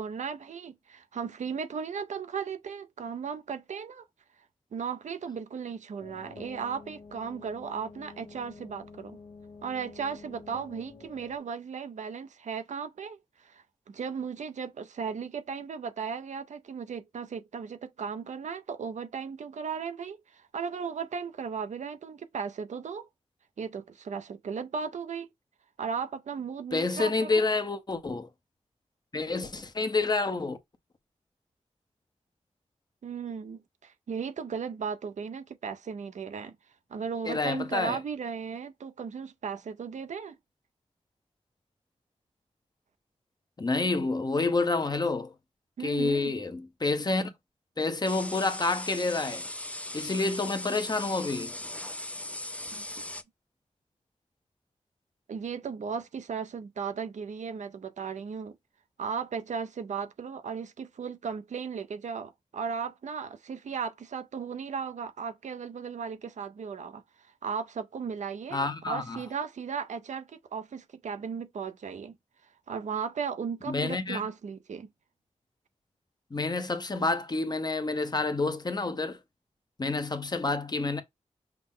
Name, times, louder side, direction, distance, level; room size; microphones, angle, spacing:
voice 1, 0.0-4.1 4.7-9.2 9.6-23.1 23.6-25.3 25.8-27.4 33.0-36.6 36.9-40.4 45.8-46.3 52.7-52.8 55.3-58.6 59.0-72.2 72.7-74.9, right 6 dB, 80° right, 0.5 m, -36 dB
sound 1, 6.0-11.4, left 4 dB, 80° left, 1.2 m, -49 dB
voice 2, 26.7-28.3 29.1-30.6 37.3-38.0 43.6-45.3 45.8-47.3 47.8-49.4 49.9-51.5 68.5-69.2 73.7-74.2 76.3-79.2 79.8-81.0, left 3 dB, 35° left, 0.7 m, -28 dB
sound 2, 48.0-53.2, left 1 dB, 10° left, 0.4 m, -39 dB
5.7 x 2.1 x 3.6 m
wide cardioid pair, 90°, 12 cm